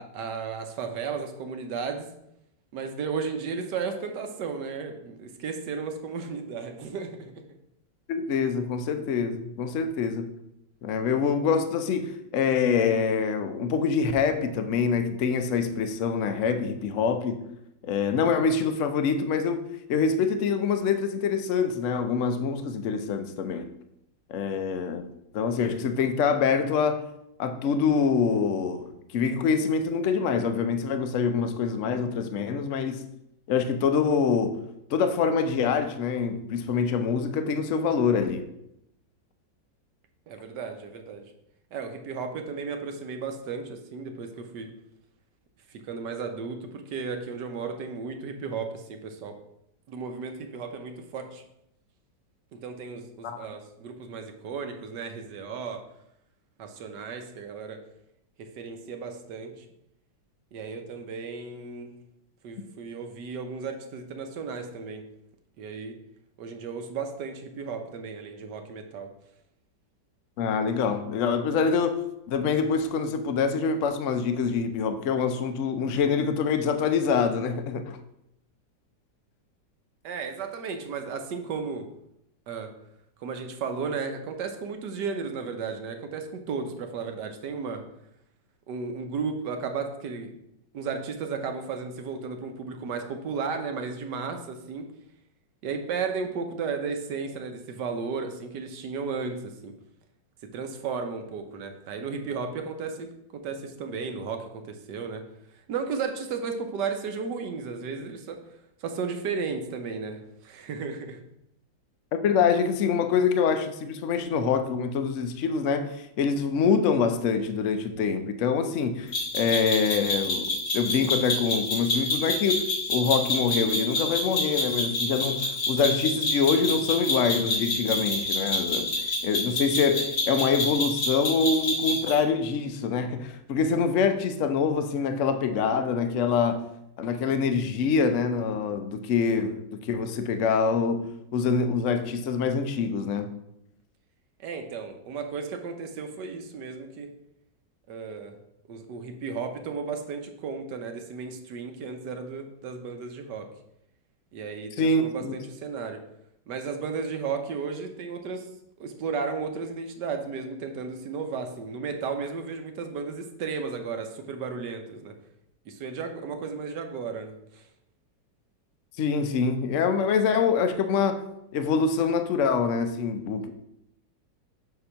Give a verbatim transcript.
a- as favelas, as comunidades, mas de- hoje em dia eles só é ostentação, né? Esqueceram as comunidades. certeza, com certeza, com certeza. É, eu, eu gosto assim, é, um pouco de rap também, né? Que tem essa expressão, né? Rap, hip hop. É, não é o meu estilo favorito, mas eu, eu respeito e tem algumas letras interessantes, né? Algumas músicas interessantes também. É, então, assim, acho que você tem que estar aberto a, a tudo que vem com conhecimento nunca é demais. Obviamente você vai gostar de algumas coisas mais, outras menos, mas eu acho que todo, toda forma de arte, né? Principalmente a música, tem o seu valor ali. É verdade, é verdade. É, o hip hop eu também me aproximei bastante, assim, depois que eu fui ficando mais adulto, porque aqui onde eu moro tem muito hip hop, assim, pessoal. Do movimento hip hop é muito forte. Então tem os, os- os grupos mais icônicos, né? R Z O, Racionais, que a galera referencia bastante. E aí eu também fui, fui ouvir alguns artistas internacionais também. E aí, hoje em dia eu ouço bastante hip hop também, além de rock e metal. Ah, legal, legal. Apesar de eu também depois, quando você puder, você já me passa umas dicas de hip hop, porque é um assunto, um gênero que eu tô meio desatualizado, né? É, exatamente, mas assim como, ah, como a gente falou, né? Acontece com muitos gêneros, na verdade, né? Acontece com todos, pra falar a verdade. Tem uma, um, um grupo, acaba que ele- uns artistas acabam fazendo se voltando para um público mais popular, né? Mais de massa, assim. E aí perdem um pouco da, da essência, né? Desse valor, assim, que eles tinham antes, assim. Se transformam um pouco, né? Aí no hip hop acontece, acontece isso também, no rock aconteceu, né? Não que os artistas mais populares sejam ruins, às vezes eles só, só são diferentes também, né? É verdade, é que assim, uma coisa que eu acho, assim, principalmente no rock, como em todos os estilos, né, eles mudam bastante durante o tempo. Então, assim, é, eu brinco até com, com meus amigos, não é que o rock morreu, ele nunca vai morrer, né, mas assim, já não, os artistas de hoje não são iguais aos de antigamente, né. Eu não sei se é, é uma evolução ou o contrário disso, né, porque você não vê artista novo, assim, naquela pegada, naquela, naquela energia, né, no- do que, do que você pegar o os, an- os artistas mais antigos, né? É, então, uma coisa que aconteceu foi isso mesmo, que ah, o, o hip hop tomou bastante conta, né? Desse mainstream que antes era do- das bandas de rock. E aí transformou Sim, bastante o cenário. Mas as bandas de rock hoje têm outras, exploraram outras identidades mesmo, tentando se inovar, assim. No metal mesmo eu vejo muitas bandas extremas agora, super barulhentas, né? Isso é de ag- uma coisa mais de agora, né? sim, sim. É, uma- mas é, eu acho que é uma evolução natural, né? Assim, o-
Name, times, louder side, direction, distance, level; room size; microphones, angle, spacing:
voice 1, 0.0-2.1 2.7-7.4 40.3-41.2 41.7-44.7 45.7-49.3 49.9-51.4 52.5-55.8 56.6-57.8 58.4-59.6 60.5-61.9 62.4-65.0 65.6-66.0 66.4-69.1 80.0-81.9 82.5-82.7 83.2-87.8 88.7-90.3 90.7-94.9 95.6-99.7 100.5-105.2 105.7-108.4 108.8-111.2 144.4-147.1 147.9-148.4 148.7-153.5 154.3-156.0 156.5-158.4 158.8-165.1 165.7-167.6, right 5 dB, 70° right, 1.3 m, -34 dB
voice 2, 8.1-10.3 10.8-17.4 17.8-23.7 24.3-27.0 27.4-33.0 33.5-34.6 34.9-38.5 53.2-53.4 70.4-78.0 112.2-128.9 129.2-136.6 137.0-143.3 154.8-155.3 169.0-171.2 171.5-173.5, left 5 dB, 85° left, 0.6 m, -25 dB
sound 1, 119.1-132.2, left 2 dB, 55° left, 2.3 m, -28 dB
7.8 x 2.9 x 5.6 m
omnidirectional pair, 2.1 m